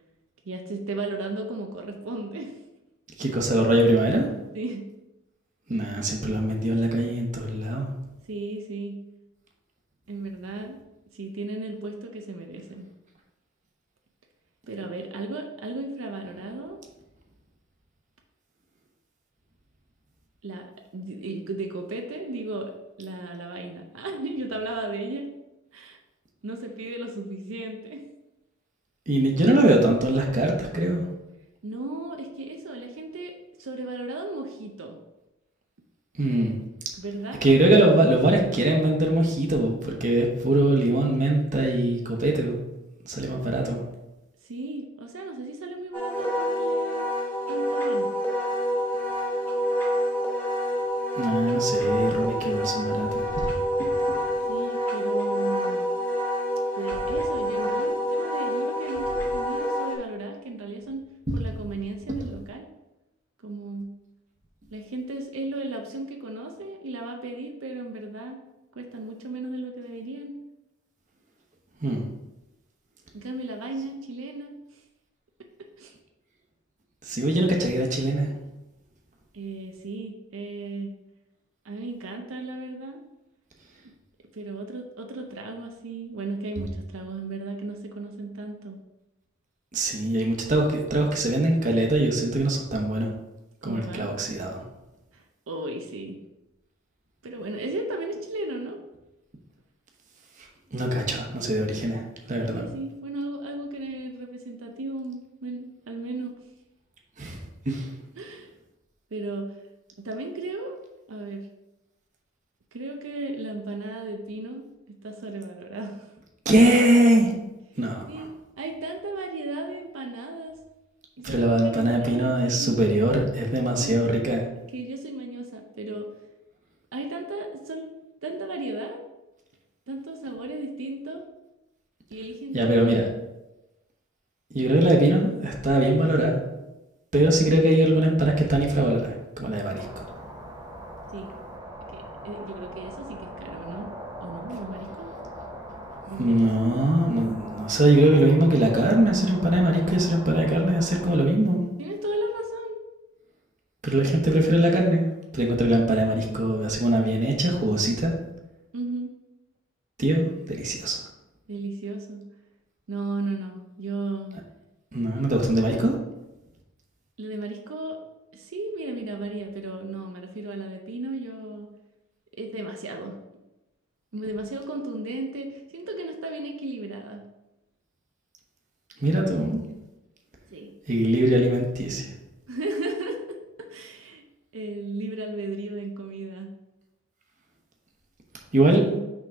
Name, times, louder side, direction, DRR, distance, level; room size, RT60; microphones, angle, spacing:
voice 1, 0.5-2.6 4.5-4.9 8.3-9.0 10.1-10.8 11.1-12.9 14.7-16.8 20.4-22.7 23.0-25.3 25.7-26.0 26.4-28.0 31.6-35.0 37.0-37.4 44.4-47.1 47.5-48.1 54.5-55.9 56.8-61.0 61.3-62.7 63.4-63.9 64.7-68.4 68.8-70.3 73.1-74.8 75.8-76.0 79.3-80.9 81.6-83.0 84.3-88.8 93.6-94.1 95.1-96.2 97.2-98.8 102.4-106.3 108.2-108.5 109.1-109.6 110.0-110.8 111.1-111.5 112.7-116.1 118.1-118.3 118.6-120.6 121.2-122.8 123.6-124.0 124.7-126.1 126.9-127.9 128.2-129.0 129.9-131.3 132.1-133.1 141.1-141.3 141.9-143.9 144.2-145.1 146.1-146.5 151.8-152.8 158.7-159.1 161.5-162.2 162.9-164.4 167.2-168.0 168.3-171.7 172.4-173.2 174.1-177.2 180.5-180.7 182.5-184.2 184.5-186.5, right 2 dB, 80° right, 3 dB, 0.6 m, -35 dB
voice 2, 3.2-4.3 5.7-7.9 29.1-31.0 36.2-36.6 37.4-42.6 43.0-43.8 51.2-53.5 53.8-54.2 61.3-61.4 62.1-62.2 71.8-72.0 77.1-78.3 89.7-93.1 93.6-94.6 100.7-102.7 107.2-107.4 107.7-107.9 116.4-117.3 117.8-118.2 121.2-124.5 132.5-133.1 134.5-136.4 137.1-140.1 146.2-151.6 153.8-155.1 155.3-158.1 160.0-161.0 164.9-166.0 179.0-179.6 180.9-182.1 188.5-188.8, right 1 dB, 40° right, 1 dB, 1.0 m, -22 dB
Wind instrument woodwind instrument, 45.9-60.0, equal, 10° left, 1.0 m, -27 dB
sound 1, 139.8-151.3, equal, 20° right, 0.7 m, -40 dB
6.1 x 3.8 x 4.5 m, 0.97 s
head